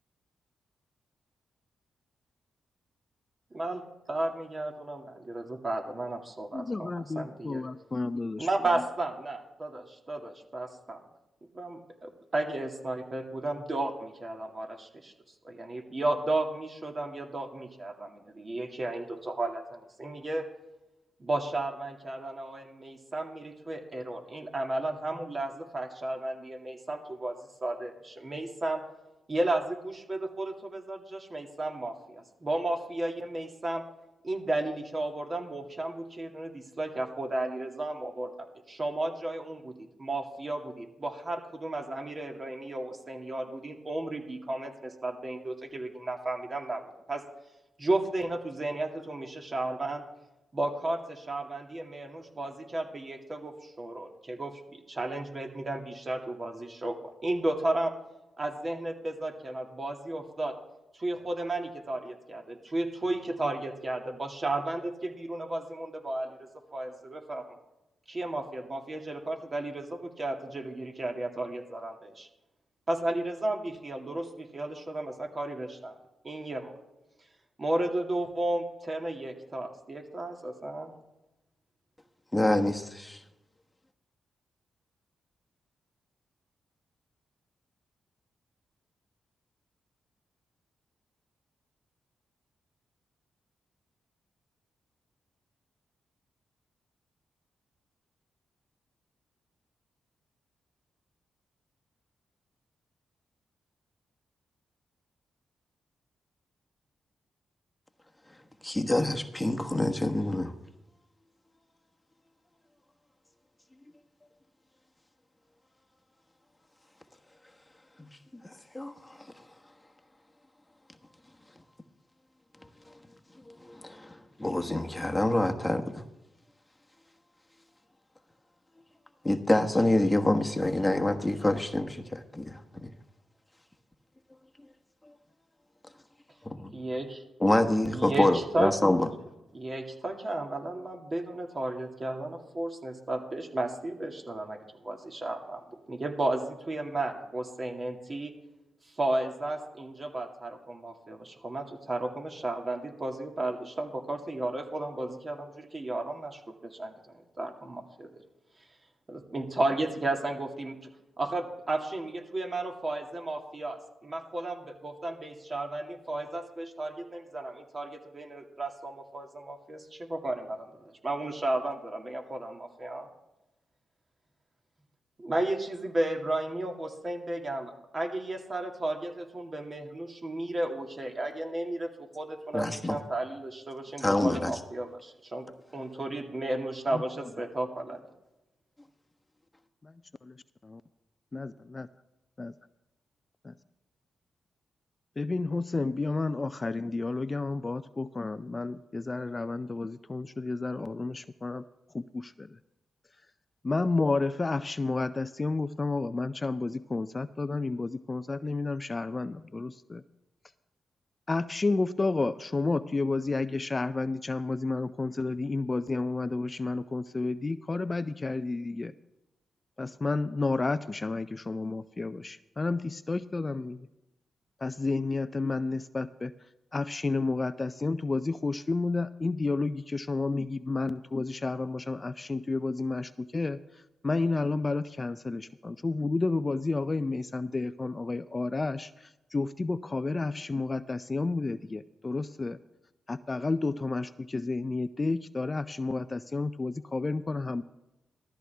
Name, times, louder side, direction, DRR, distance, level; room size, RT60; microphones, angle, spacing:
voice 1, 3.5-3.8 4.1-7.7 8.4-11.0 11.5-15.1 15.4-20.5 21.2-28.8 29.3-33.8 34.2-47.2 47.8-50.0 50.5-58.0 58.4-60.5 60.9-67.4 68.1-72.3 72.9-75.9 76.2-76.7 77.6-80.9 136.7-137.2 137.9-138.7 139.5-148.3 149.0-158.1 159.1-160.7 161.2-173.1 175.2-185.5 185.7-188.1, right 2 dB, 40° right, 2 dB, 2.2 m, -33 dB
voice 2, 6.5-8.5 186.9-187.0 189.8-189.9 190.2-190.8 191.3-191.9 192.4-192.5 193.4-193.5 195.2-201.6 201.9-202.6 203.6-210.0 211.3-218.9 219.8-223.9 224.6-226.3 226.7-242.6 243.1-247.6, left 3 dB, 35° left, 13 dB, 0.4 m, -31 dB
voice 3, 82.3-83.2 108.6-110.5 118.0-118.1 118.7-119.2 123.5-126.0 129.2-132.6 136.4-136.7 137.4-139.1 182.5-183.0 184.0-184.6, left 1 dB, 15° left, 5 dB, 1.2 m, -26 dB
14.5 x 13.0 x 3.5 m, 0.95 s
supercardioid pair, 45°, 0 cm